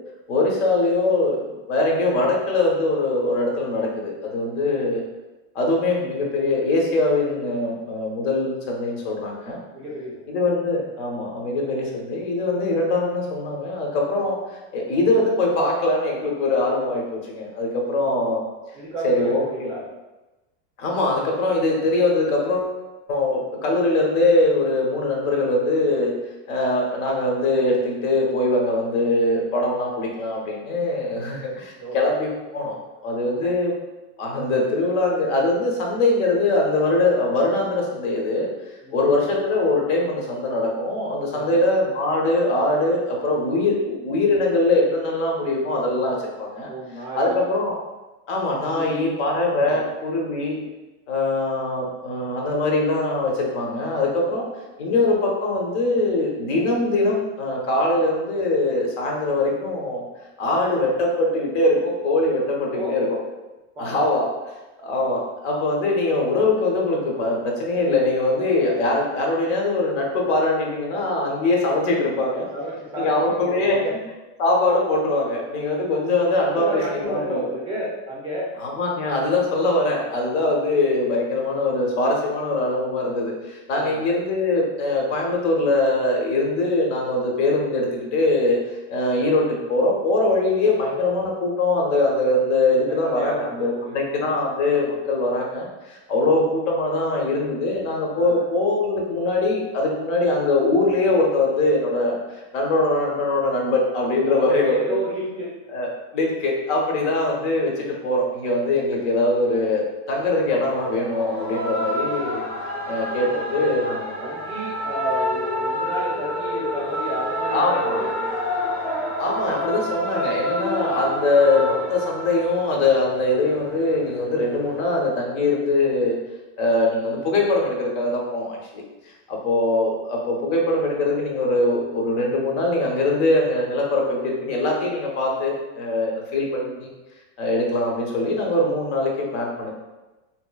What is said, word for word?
ஒரிசாலயோ வேற எங்கேயோ வடக்குல வந்து ஒரு ஒரு இடத்துல நடக்குது. அது வந்து அதுவுமே மிகப்பெரிய ஏசியாவின் அ முதல் சந்தைன்னு சொல்றாங்க. மிகப்பெரியது. இது வந்து ஆமா மிகப்பெரிய சந்தை. இது வந்து இரண்டாவதுன்னு சொன்னாங்க. அதுக்கப்புறம் எ இது வந்து போய் பார்க்கலான்னு எங்களுக்கு ஒரு ஆர்வமாயி போச்சுங்க. அதுக்கப்புறம் இதுக்காக சரி போய் ஓகே. போனீங்களா? ஆமா. அதுக்கப்புறம் இது தெரிய வந்ததுக்கப்புறம் கல்லூரியில இருந்தே ஒரு மூணு நண்பர்கள் வந்து அ நாங்க வந்து எடுத்துக்கிட்டு போய் அங்க வந்து படம்லாம் புடிக்கலாம் அப்படின்னு ஓ! கெளம்பி போனோம். அது வந்து அந்த திருவிழாங்க அது வந்து சந்தைங்கிறது அந்த வருட வருடாந்திர சந்தை அது. ஒரு ம். வருஷத்துல ஒரு டைம் அந்த சந்தை நடக்கும். அந்த சந்தையில ஆ. மாடு, ஆடு அப்புறம் உயிர் உயிரினங்கள்ல என்னென்னலாம் முடியுமோ அதெல்லாம் வச்சிருப்பாங்க. ஓ! நாய், அதுக்கப்புறம் ஆமா நாயி, குருவி. பறவை, குருவி ஆ அ அந்த மாரிலாம் வச்சிருப்பாங்க. அதுக்கப்புறம் இன்னொரு பக்கம் வந்து தினம், தினம் அ காலையிலருந்து சாயந்திரம் வரைக்கும் ஆடு வெட்டப்பட்டுக்கிட்டே இருக்கும். கோழி ஓ! வெட்டப்பட்டுக்கிட்டே இருக்கும். ஆமா, பரவால்ல. ஆமா. அப்ப வந்து நீங்க உணவுக்கு வந்து உங்களுக்கு ப பிரச்சனையே இல்ல. நீங்க வந்து யாரு யாரோடையாவது ஒரு நட்பு பாராட்டிட்டீங்கன்னா, அங்கேயே சமைச்சுட்டு இருப்பாங்க. சமைச்சு நீங்க அவங்க சாப்பிட்டுட்டே கூடயே இருப்பீங்க. சாப்பாடும் போட்டுருவாங்க. நீங்க வந்து கொஞ்சம் வந்து அன்பா அவ்ளோ நட்பு பேசுனீங்கன்னா உண்டா உங்களுக்கு அங்க? ஆமாங்க. அதுதான் சொல்ல வரேன். அதுதான் வந்து பயங்கரமான ஒரு சுவாரஸ்யமான ஒரு அனுபவமா இருந்தது. நாங்க ஆ. இங்கேருந்து அ கோயம்புத்தூர்ல இருந்து நாங்க வந்து பேருந்து எடுத்துக்கிட்டு அ ஈரோட்டுக்கு போறோம். போற வழியிலேயே பயங்கரமான கூட்டம். அந்த அந்த அந்த இதுக்கு தான் நெரிசல் வராங்க. அந்த ஏற்பட்டிருக்கு. சந்தைக்கு தான் வந்து மக்கள் வராங்க. அவ்ளோ கூட்டமா தான் இருந்தது. நாங்க போ ஆ. போகுறதுக்கு முன்னாடி அதுக்கு முன்னாடி அங்க ஊர்லயே ஒருத்தன் வந்து என்னோட நண்பனோட நண்பனோட நண்பன் அப்படின்ற ஓ! மாரி ஒரு ஏதோ ஒரு லிங்க். லிங்க் அப்படிதான் வந்து வச்சுட்டு போறோம். இங்க வந்து எங்களுக்கு ஏதாவது ஒரு தங்குறதுக்கு இடம்லாம் வேணும் அப்படின்ற மாரி அ கேட்டுட்டு நாங்க தங்கி அ ரெண்டு நாள் தங்கி இருக்கிற மாரி அந்த மாரி இடம் ஆமா. இது. ஆமா. அப்படிதான் சொன்னாங்க. என்னன்னா, அந்த மொத்த சந்தையும், அத அந்த இதையும் வந்து நீங்க வந்து ரெண்டு, மூணு நாள் அங்க தங்கியிருந்து அ நீங்க வந்து புகைப்படம் எடுக்கிறதுக்காக தான் போனோம் ஆக்சுவலி. அப்போ அப்போ புகைப்படம் எடுக்கிறதுக்கு நீங்க ஒரு ஒரு ரெண்டு, மூணு நாள் நீங்க அங்கிருந்து அங்க நிலப்பரப்பு எப்படி இருக்குன்னு எல்லாத்தையும் நீங்க பார்த்து, அ ஃபீல் பண்ணி அ எடுக்கலாம் அப்படின்னு சொல்லி நாங்க ஒரு மூணு நாளைக்கு பிளான் பண்ணது.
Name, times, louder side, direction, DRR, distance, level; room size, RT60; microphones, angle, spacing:
voice 1, 0.3-5.0 5.5-9.6 10.3-14.4 14.7-18.4 19.0-19.7 20.8-22.7 23.1-26.1 26.5-32.8 33.0-33.7 34.2-38.5 38.9-46.7 47.2-47.8 48.3-50.6 51.1-54.5 54.8-60.1 60.4-63.1 63.8-64.2 64.8-72.5 73.0-73.8 74.4-76.8 77.1-77.5 78.6-88.6 88.9-102.2 102.5-105.0 105.7-105.9 106.1-112.4 112.8-114.1 117.5-118.1 119.2-126.2 126.6-128.8 129.3-136.9 137.4-139.7, left 2 dB, 70° left, -1 dB, 1.1 m, -22 dB
voice 2, 9.7-10.4 18.7-19.8 31.8-32.0 33.4-33.5 38.8-39.0 41.3-41.6 46.7-47.4 48.6-49.1 49.6-49.8 62.6-63.0 63.8-63.9 72.5-74.0 75.6-75.7 76.4-78.5 83.7-84.0 92.8-94.0 96.1-96.3 98.2-98.4 104.2-105.5 111.6-111.9 113.3-118.4, right 1 dB, 15° right, -5 dB, 0.4 m, -31 dB
sound 1, 110.1-124.8, equal, 25° left, 0.9 m, -29 dB
4.0 x 3.0 x 2.3 m, 1.1 s
supercardioid pair, 165°, 38 cm